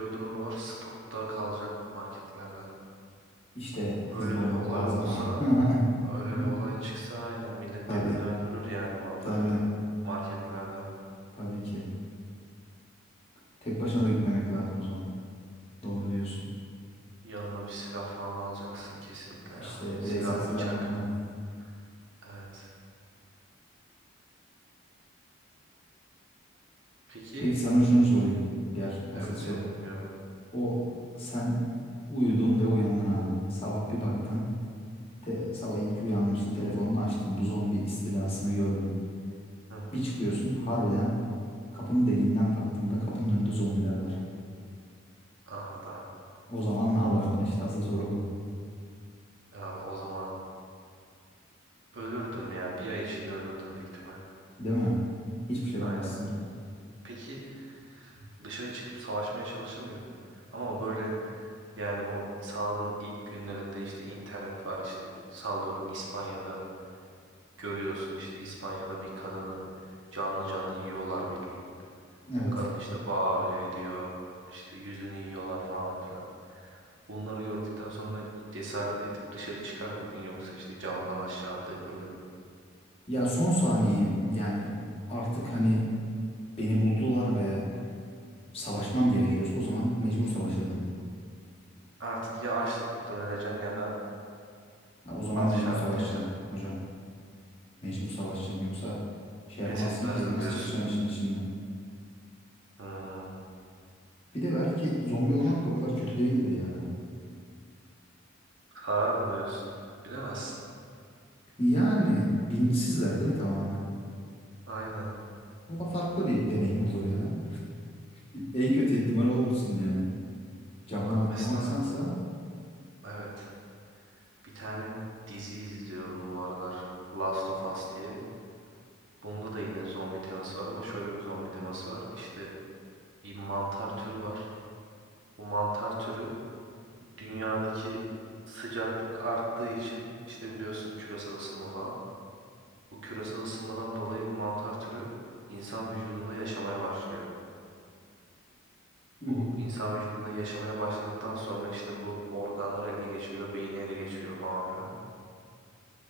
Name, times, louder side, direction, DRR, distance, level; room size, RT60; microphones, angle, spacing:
voice 1, 0.0-2.7 4.1-5.4 6.0-9.4 10.0-10.9 17.2-20.9 21.6-21.7 22.2-22.7 27.1-27.5 29.1-30.0 39.7-40.0 45.5-46.0 49.5-50.3 51.9-54.2 55.8-56.1 57.0-58.1 58.4-60.0 60.5-61.5 61.8-66.6 67.6-69.6 70.1-71.6 72.5-74.1 74.5-76.2 76.5-76.8 77.1-78.3 78.5-82.1 92.0-93.9 95.4-96.2 99.6-100.7 102.8-103.4 105.4-105.5 108.7-109.6 110.0-110.6 114.7-115.1 121.1-121.9 123.0-123.5 124.5-124.9 125.3-128.2 129.2-132.5 133.2-134.5 135.4-136.3 137.2-138.0 138.5-141.9 143.0-145.1 145.5-147.3 149.3-154.9, right 1 dB, 65° right, -3 dB, 1.0 m, -36 dB
voice 2, 3.5-6.0 6.3-6.5 7.9-8.2 9.2-9.6 11.4-11.9 13.6-15.1 15.8-16.4 19.5-21.1 27.4-28.4 28.7-29.6 30.5-31.6 32.1-34.5 35.2-38.9 39.9-41.2 41.7-44.2 46.5-48.2 54.6-55.0 55.5-56.2 72.3-72.5 83.1-84.7 85.1-85.9 86.6-87.7 88.5-90.8 95.0-96.2 96.5-96.7 97.8-99.0 99.5-101.4 104.3-106.9 111.6-113.8 115.7-117.6 118.3-120.1 120.9-122.2 149.2-149.6, equal, 30° left, -5 dB, 1.1 m, -28 dB
9.7 x 4.2 x 2.4 m, 2.2 s
head